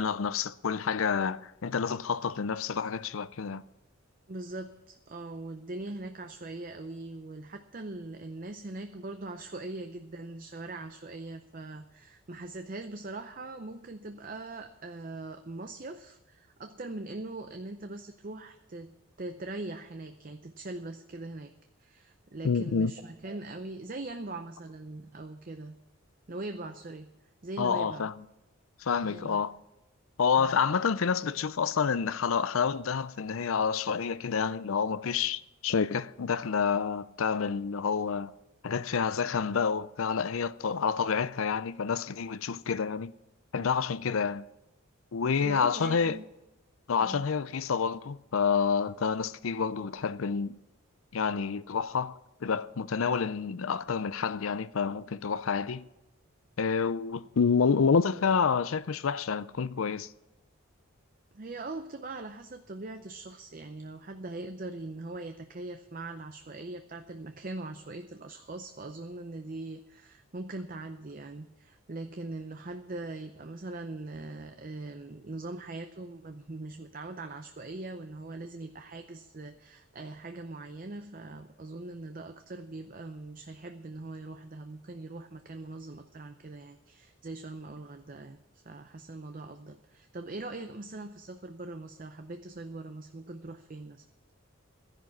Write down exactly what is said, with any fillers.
بنفسك كل حاجة، انت لازم تخطط لنفسك وحاجات شبه كده يعني. بالظبط. اه، والدنيا هناك عشوائية قوي، وحتى ال- الناس هناك برضو عشوائية جدا، الشوارع عشوائية، فما حسيتهاش بصراحة. ممكن تبقى آه، مصيف اكتر من انه ان انت بس تروح ت- تتريح هناك، يعني تتشل بس كده هناك. لكن م- مش م. مكان قوي زي ينبع مثلا او كده. نويبع، سوري، زي اه اه نويبع. فاهم، فاهمك اه. اه. هو ف- عامة في ناس بتشوف أصلا إن حلاوة حلاوة دهب في إن هي عشوائية كده، يعني اللي هو مفيش شركات داخلة بتعمل اللي هو حاجات فيها زخم بقى وبتاع، لا هي ط- على طبيعتها يعني، فناس كتير بتشوف كده يعني، بحبها عشان كده يعني. وبرضه وعشان هي، ممكن. لو عشان هي رخيصة برضه، فده ناس كتير برضه بتحب ال... يعني تروحها، تبقى في متناول إن أكتر من حد يعني، فممكن تروح عادي. آه، والمناظر فيها شايف مش وحشة يعني، تكون كويسة. هي اه بتبقى على حسب طبيعة الشخص، يعني لو حد هيقدر ان هو يتكيف مع العشوائية بتاعة المكان وعشوائية الاشخاص، فاظن ان دي ممكن تعدي يعني. لكن انه حد يبقى مثلا آه، آم، نظام حياته م- مش متعود على العشوائية، وان هو لازم يبقى حاجز آه، حاجة معينة، فاظن ان ده اكتر بيبقى مش هيحب ان هو يروح ده. ممكن يروح مكان منظم اكتر عن كده يعني، زي شرم او الغردقة يعني. فحاسة الموضوع افضل. طب ايه رأيك مثلا في السفر برا مصر؟ لو حبيت تصيف برا مصر ممكن تروح فين مثلا؟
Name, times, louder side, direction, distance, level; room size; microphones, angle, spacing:
voice 1, 0.0-3.6 22.4-22.9 27.6-28.1 28.8-29.5 30.2-38.3 38.6-43.1 43.5-44.4 45.1-46.2 46.9-50.6 51.1-55.8 56.6-60.1, left 6 dB, 75° left, 0.5 m, -28 dB
voice 2, 4.3-21.5 21.8-25.8 26.3-27.1 27.4-28.1 29.0-29.4 30.4-30.5 45.4-46.3 47.0-47.3 61.3-94.1, right 2 dB, 40° right, 0.6 m, -41 dB
14.0 x 10.5 x 6.0 m
head